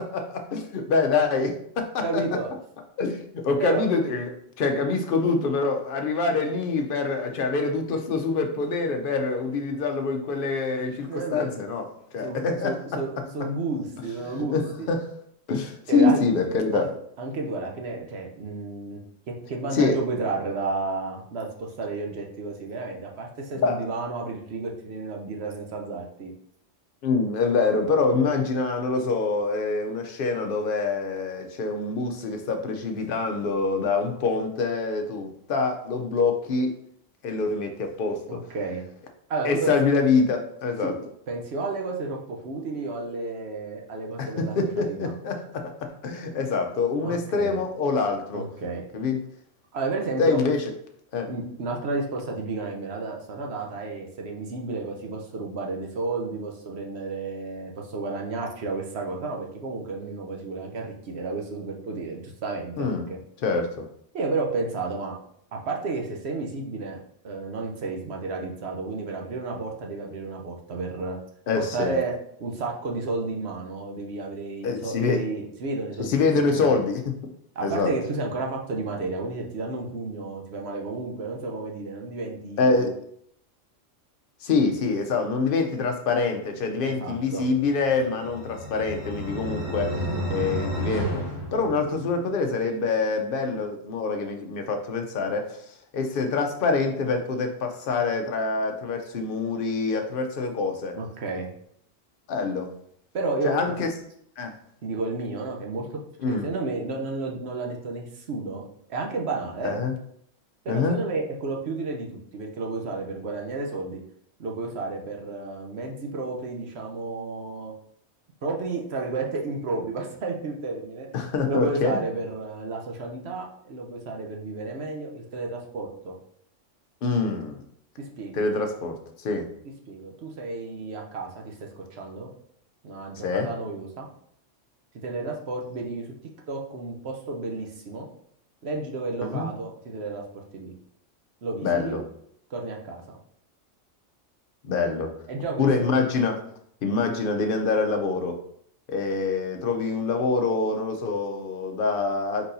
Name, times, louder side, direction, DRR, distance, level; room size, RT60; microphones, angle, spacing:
voice 1, 0.0-2.2 3.0-4.3 4.6-11.9 12.1-13.0 14.4-15.1 15.5-16.9 19.7-20.0 23.5-23.8 27.0-36.7 37.2-38.4 39.4-41.0 44.2-48.5 48.9-49.2 50.2-50.6 51.1-51.3 62.8-63.0 63.4-63.9 71.5-72.0 74.6-75.2 76.0-77.1 77.6-77.9 82.6-83.0 84.4-90.0 90.3-95.6 95.9-101.0 102.3-102.7 103.4-103.9 104.4-104.5 106.2-106.5 109.6-109.9 110.7-111.0 121.1-122.0 127.0-127.6 128.3-129.5 133.2-133.5 139.2-139.5 141.6-142.0 144.6-145.1 145.6-146.4 146.8-148.4 148.9-152.4, left 4 dB, 55° left, 4 dB, 0.7 m, -25 dB
voice 2, 2.0-2.5 3.6-3.8 11.1-11.6 12.1-14.9 15.9-16.2 16.7-16.9 17.2-19.0 19.3-26.3 38.3-38.8 39.3-39.7 40.8-40.9 41.3-45.1 47.0-47.6 48.3-48.9 49.7-50.4 51.3-63.2 64.1-65.2 65.5-67.0 67.2-71.2 71.6-72.1 72.4-76.8 77.5-82.9 86.8-87.5 100.9-101.5 103.1-103.8 104.8-108.6 108.9-109.8 110.6-114.0 114.4-117.7 118.4-121.1 121.5-126.1 128.0-128.5 129.9-132.3 132.8-134.1 135.0-136.1 136.5-138.1 138.6-140.2 140.5-140.7 141.4-142.0 142.5-143.0 145.3-145.9, right 3 dB, 60° right, 1 dB, 1.0 m, -32 dB
sound 1, 87.8-92.3, equal, 15° right, 1.9 m, -31 dB
4.5 x 4.1 x 2.6 m, 0.67 s
omnidirectional pair, 1.3 m